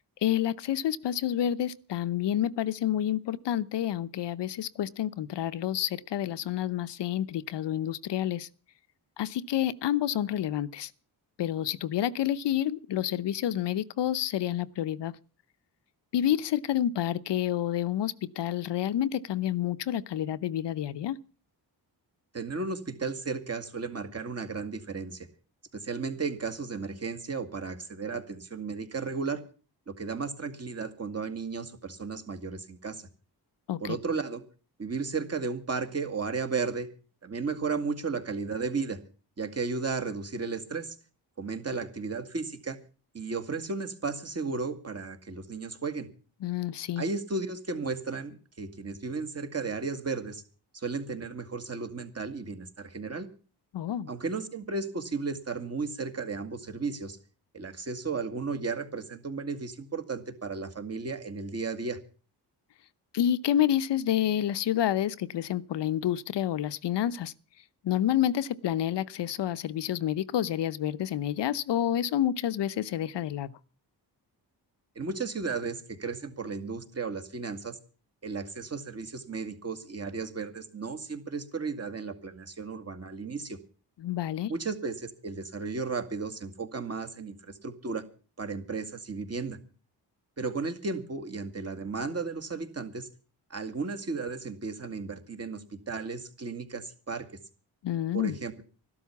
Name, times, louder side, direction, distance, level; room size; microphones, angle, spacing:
voice 1, 0.2-8.5 9.2-10.9 11.4-15.1 16.1-21.2 33.7-34.0 46.4-47.0 53.7-54.1 63.1-67.3 67.8-73.5 84.0-84.5 97.8-98.4, left 11 dB, 90° left, 0.8 m, -29 dB
voice 2, 22.3-25.3 25.7-29.4 29.9-33.1 33.8-34.4 34.8-36.9 37.2-39.0 39.4-41.0 41.4-42.8 43.1-46.1 47.0-50.4 50.7-53.3 54.1-57.2 57.5-62.0 75.0-77.8 78.2-83.6 84.5-88.0 88.4-89.6 90.4-93.1 93.5-97.3 98.1-98.6, right 4 dB, 35° right, 2.1 m, -34 dB
13.5 x 12.0 x 7.1 m
cardioid pair, 105°, 41 cm